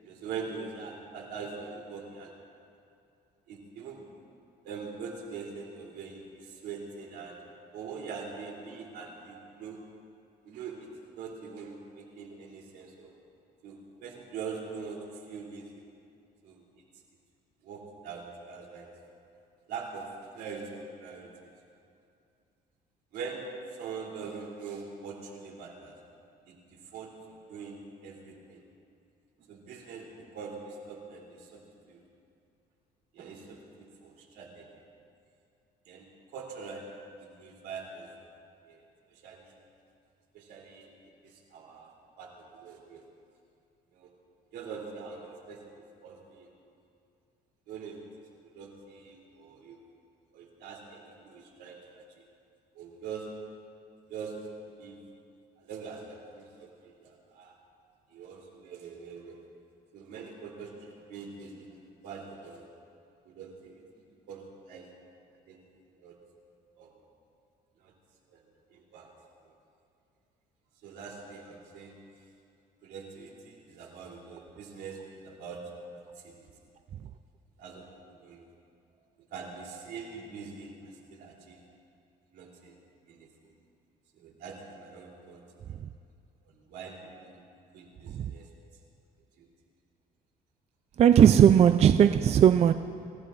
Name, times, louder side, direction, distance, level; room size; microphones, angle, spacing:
voice 1, 0.0-2.3 3.5-4.0 4.6-7.4 7.7-9.8 10.4-10.8 11.1-13.1 13.6-15.7 16.4-16.8 17.6-18.9 19.7-21.3 23.1-23.4 23.7-25.9 26.5-27.1 27.5-27.8 28.0-28.6 29.5-30.0 30.3-31.6 31.9-32.0 33.1-34.7 35.8-36.0 36.3-38.1 38.6-38.8 39.1-39.5 40.3-43.0 43.9-44.1 44.5-45.6 46.0-46.5 47.7-48.0 48.5-49.8 50.3-52.2 52.7-53.3 54.1-54.3 54.8-55.0 55.6-57.5 58.1-59.4 59.9-62.7 63.2-63.8 64.3-64.9 65.5-65.6 66.0-66.1 66.7-66.9 67.8-67.9 68.3-68.4 68.7-69.1 70.8-71.9 72.8-75.6 75.9-76.3 77.6-78.5 79.3-81.6 82.3-82.7 83.0-83.5 84.1-85.7 86.4-86.9 87.2-87.4 87.7-88.5 89.4-89.5, right 5 dB, 80° right, 3.3 m, -43 dB
voice 2, 91.0-92.7, right 9 dB, 40° right, 0.4 m, -18 dB
26.0 x 15.0 x 2.6 m
cardioid pair, 110°, 17 cm